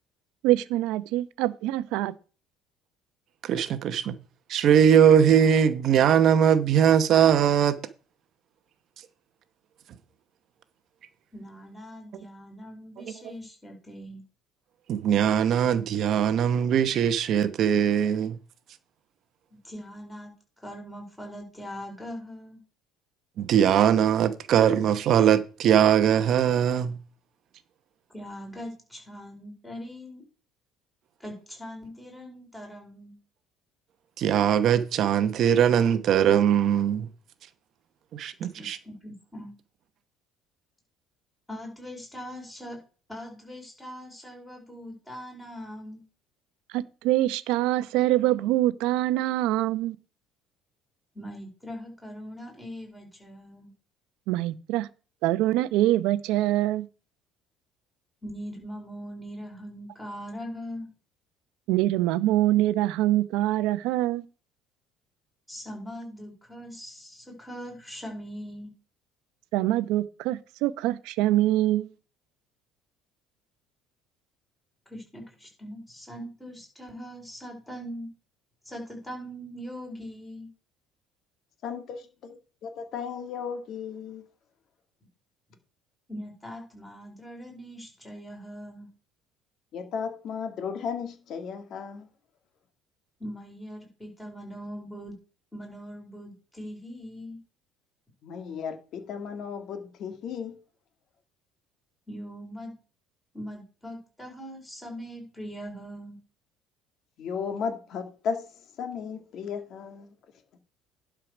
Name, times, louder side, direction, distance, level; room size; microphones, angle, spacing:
voice 1, 0.4-2.1 46.7-50.0 54.3-54.9 55.2-56.9 61.7-64.2 69.5-71.9, right 15 dB, 75° right, 0.8 m, -24 dB
voice 2, 3.4-4.2 4.5-7.8 14.9-18.4 23.4-27.0 34.2-37.1 38.1-38.8, right 9 dB, 45° right, 0.9 m, -21 dB
voice 3, 11.3-14.2 19.6-22.6 28.1-30.2 31.2-33.2 38.5-39.5 41.5-42.8 43.1-46.0 51.1-53.7 58.2-60.9 65.5-68.7 74.8-78.1 78.6-80.5 86.1-88.9 93.2-95.1 95.5-97.4 102.1-102.7 103.3-106.2, equal, 5° left, 5.0 m, -41 dB
voice 4, 81.6-84.3 89.7-92.1 98.2-100.5 107.2-108.5 108.8-110.1, left 6 dB, 50° left, 1.9 m, -35 dB
11.5 x 4.8 x 6.1 m
cardioid pair, 150°, 0 cm